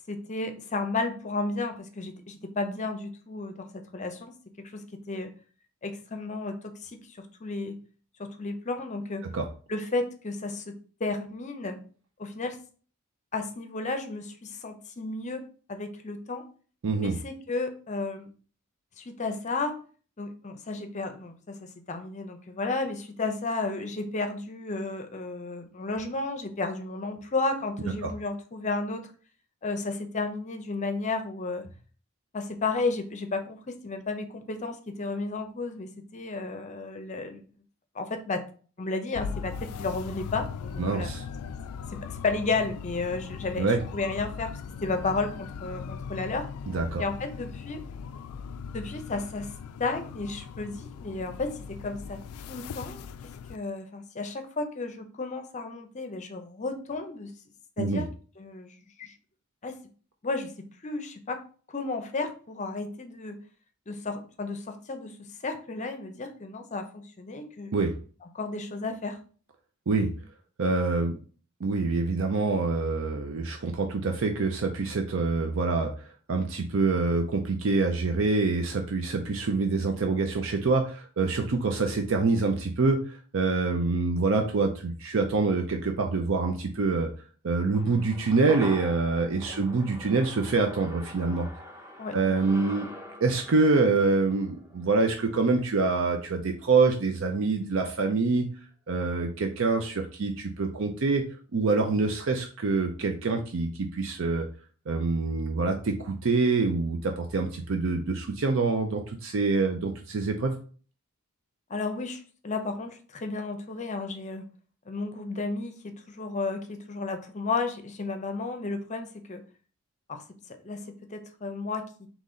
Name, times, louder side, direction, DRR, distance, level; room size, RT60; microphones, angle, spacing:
voice 1, 0.1-4.8 5.1-5.3 5.8-7.7 8.2-9.2 9.7-10.7 11.0-11.8 12.2-12.6 13.3-16.4 17.0-18.3 19.0-19.8 20.2-29.1 29.6-31.7 32.3-37.4 37.9-38.4 38.8-41.1 41.4-41.5 41.9-46.5 47.0-47.8 48.7-49.5 49.8-52.2 52.5-53.1 53.5-57.3 57.8-58.1 58.4-59.1 59.6-59.8 60.2-60.5 60.8-61.4 61.7-63.4 63.9-67.7 68.3-69.2 89.5-89.6 92.0-92.5 111.7-114.4 114.9-119.4 120.1-120.2 120.6-120.8 121.1-122.1, left 3 dB, 35° left, 6 dB, 0.6 m, -33 dB
voice 2, 16.8-17.1 28.0-28.1 40.8-41.2 43.6-43.8 46.7-47.0 57.8-58.0 67.7-67.9 69.9-70.1 70.6-71.1 71.6-87.1 87.4-91.5 92.1-92.9 93.2-98.5 98.9-101.2 101.5-104.5 104.9-110.6, right 3 dB, 60° right, 4 dB, 0.5 m, -26 dB
sound-Sirens from inside apartment, 39.1-53.6, left 6 dB, 90° left, 0.3 m, -39 dB
sound 1, 87.7-96.2 96.5-96.6, left 1 dB, 15° right, 0.7 m, -45 dB
3.9 x 3.0 x 3.8 m, 0.40 s
head